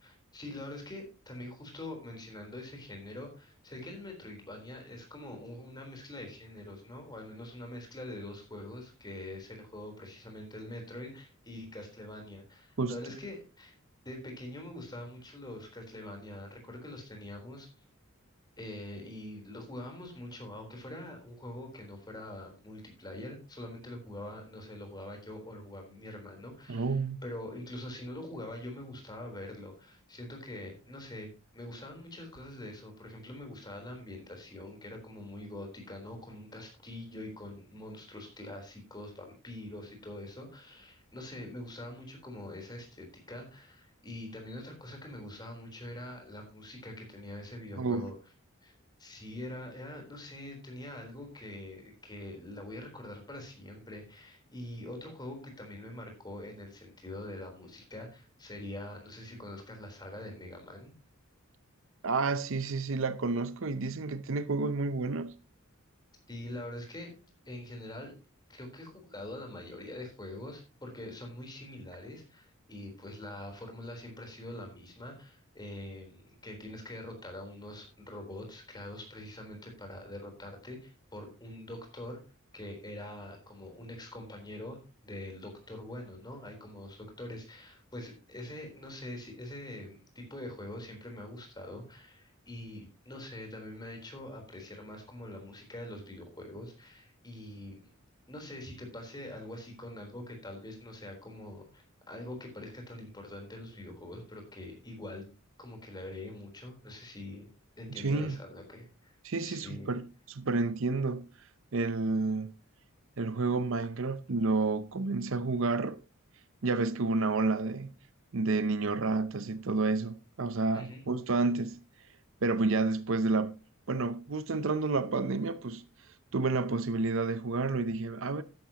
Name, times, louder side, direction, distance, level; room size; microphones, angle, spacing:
voice 1, 0.0-13.8 14.0-17.7 18.6-48.2 48.6-48.7 49.0-60.9 66.3-67.1 67.4-68.1 68.5-82.2 82.5-97.9 98.3-105.3 105.6-107.5 107.8-109.9 120.7-121.0, left 1 dB, 20° left, 3.9 m, -44 dB
voice 2, 26.7-27.2 47.8-48.1 62.0-65.3 108.0-108.4 109.2-111.3 111.7-112.5 113.2-116.0 116.6-117.9 118.3-121.8 122.4-123.5 123.9-125.8 126.3-128.4, right 3 dB, 65° right, 0.7 m, -30 dB
12.5 x 11.0 x 2.9 m
head